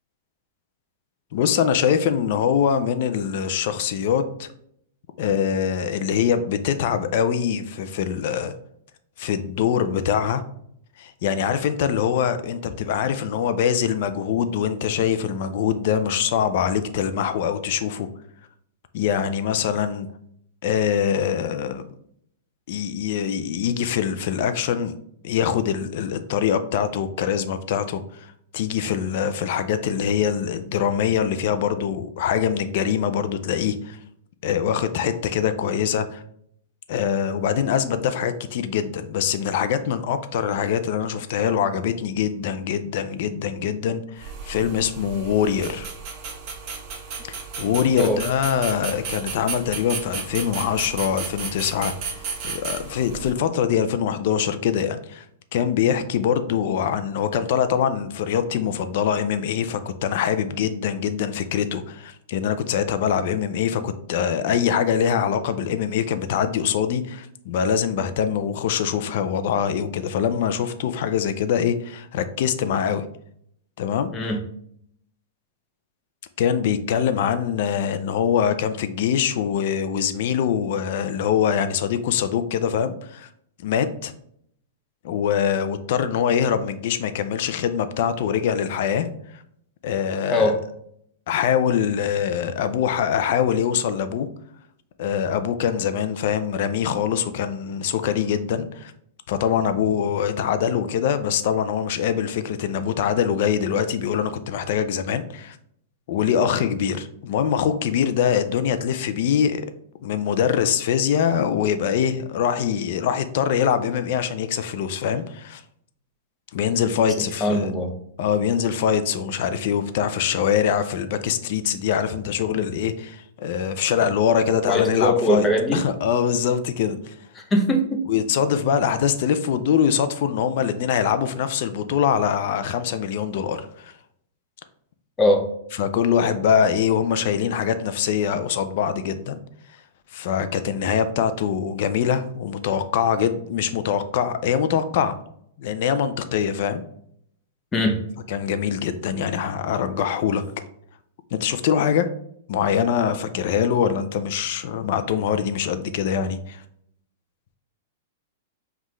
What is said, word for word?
بص انا شايف ان هو من الشخصيات آه، اللي هي بتتعب قوي في في ال- في الدور بتاعها. يعني عارف انت اللي هو انت بتبقى عارف ان هو باذل مجهود، وانت شايف المجهود ده مش صعب عليك تلمحه او تشوفه. يعني مثلا آه، ي- ي- يجي في ال- في الاكشن ياخد ال- ال- الطريقة بتاعته والكاريزما بتاعته. تيجي في ال- في الحاجات اللي هي الدرامية اللي فيها برضو حاجة من الجريمة، برضو تلاقيه آه، واخد حتة كده كويسة. آه، وبعدين أثبت ده في حاجات كتير جدا، بس من الحاجات من أكتر الحاجات اللي أنا شفتها له وعجبتني جدا جدا جدا جدا فيلم اسمه وورير. وورير ده اه كان اتعمل تقريبا في ألفين وعشرة ألفين وتسعة، في في الفترة دي ألفين وحداشر كده يعني. كان بيحكي برضو عن، هو كان طالع طبعا في رياضتي المفضلة ام ام اي، فكنت انا حابب جدا جدا فكرته. لان انا كنت ساعتها بلعب ام ام اي، فكنت آه، اي حاجة ليها علاقة بالام ام اي كانت بتعدي قصادي، بقى لازم بهتم واخش اشوفها ووضعها ايه وكده. فلما شفته في حاجة زي كده ايه، ركزت معاه قوي. تمام. امم كان بيتكلم عن آه، ان هو كان في الجيش و- وزميله آه، اللي هو يعني صديقه الصدوق كده، فاهم، مات. و- واضطر ان هو يهرب من الجيش، ما يكملش الخدمة بتاعته ورجع للحياة. آه، اه حاول آه، ابوه ح- حاول يوصل لابوه. آه، ابوه كان زمان فاهم رميه خالص، وكان سكري جدا. فطبعا ابوه اتعدل وكده، بس طبعا هو مش قابل فكرة ان ابوه اتعدل وجاي دلوقتي بيقول انا كنت محتاجك زمان. وليه اخ كبير، المهم اخوه الكبير ده الدنيا تلف بيه من مدرس فيزياء، ويبقى ايه، راح ي... راح يضطر يلعب ام ام ايه عشان يكسب فلوس، فاهم. بينزل فايتس سبحان في الله. اه بينزل فايتس ومش عارف ايه وبتاع في الشوارع، في الباك ستريتس دي، عارف انت شغل الايه، آه، في الشارع اللي ورا كده، تعالى فايت نلعب كلاب والحاجات فايت. دي. اه بالظبط كده. ويتصادف بقى الاحداث تلف وتدور، ويصادفوا ان هما الاتنين هيلعبوا في نفس البطولة على خمسة مليون دولار. اه فكل واحد بقى ايه، وهم شايلين حاجات نفسية قصاد بعض جدا. فكانت النهاية بتاعته جميلة ومتوقعة جد، مش متوقعة، هي متوقعة لأن هي منطقية، فاهم. امم فكان جميل جدا يعني، هرجحهولك. انت شفت له حاجة معينة فاكرها له، ولا انت مش مع توم هاردي مش قد كده يعني؟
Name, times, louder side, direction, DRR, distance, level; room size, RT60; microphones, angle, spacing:
voice 1, 1.3-4.5 5.2-8.5 9.2-10.4 11.0-18.1 18.9-20.1 20.6-21.9 22.7-24.9 25.2-28.3 28.5-34.0 34.4-36.2 36.9-45.9 47.3-51.9 52.4-55.2 55.5-73.0 73.8-74.1 76.4-83.3 83.6-84.1 85.0-89.1 89.8-90.5 91.3-94.3 95.0-98.9 99.3-105.6 106.1-109.6 110.0-115.6 116.5-117.7 118.2-127.1 128.1-133.9 135.8-139.4 140.1-145.2 145.6-146.8 148.3-150.4 151.3-152.1 152.5-156.6, left 8 dB, 60° left, 10 dB, 0.4 m, -23 dB
sound 1, 44.2-53.3, right 5 dB, 40° right, 0.9 m, -34 dB
voice 2, 74.1-74.4 90.3-90.6 117.4-118.0 124.7-125.8 127.5-128.0 135.2-135.5 147.7-148.0, left 1 dB, 15° left, 4 dB, 0.7 m, -21 dB
5.5 x 2.4 x 3.1 m, 0.70 s
hypercardioid pair, 130°, 0 cm